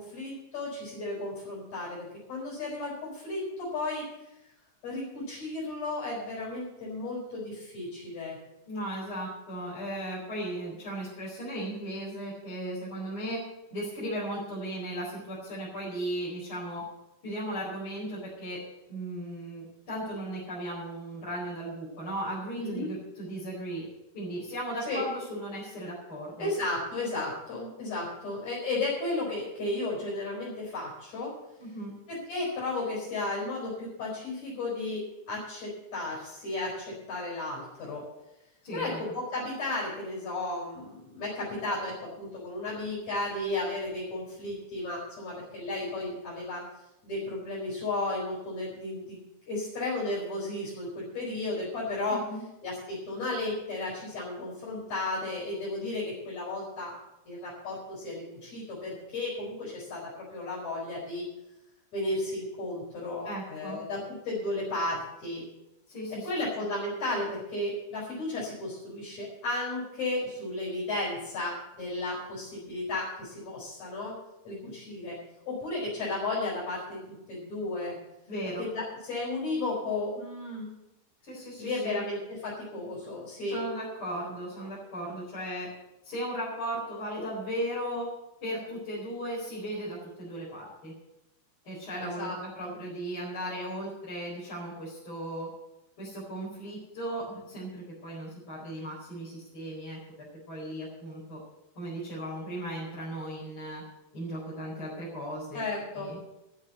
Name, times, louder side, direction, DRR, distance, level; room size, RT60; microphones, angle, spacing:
voice 1, 0.0-4.1 4.8-8.4 22.6-22.9 24.9-25.0 26.4-31.3 32.1-38.0 38.7-46.7 47.0-49.2 49.4-52.2 52.6-57.0 57.3-61.3 61.9-65.4 66.1-74.2 74.4-75.2 75.5-77.0 77.3-78.0 78.6-80.7 81.6-83.6 92.0-92.7 105.5-106.2, left 2 dB, 65° left, -6 dB, 6.2 m, -34 dB
voice 2, 8.7-13.4 13.7-16.8 17.2-18.6 18.9-23.8 24.1-26.5 31.6-31.9 38.6-39.0 52.1-52.4 63.2-63.8 65.9-66.3 78.3-78.6 81.2-82.0 83.5-85.7 86.0-88.1 88.4-90.9 91.6-95.5 96.0-101.4 101.8-103.8 104.1-105.6 105.9-106.2, right 1 dB, 40° left, -8 dB, 5.4 m, -36 dB
14.0 x 8.0 x 8.1 m, 0.93 s
omnidirectional pair, 3.5 m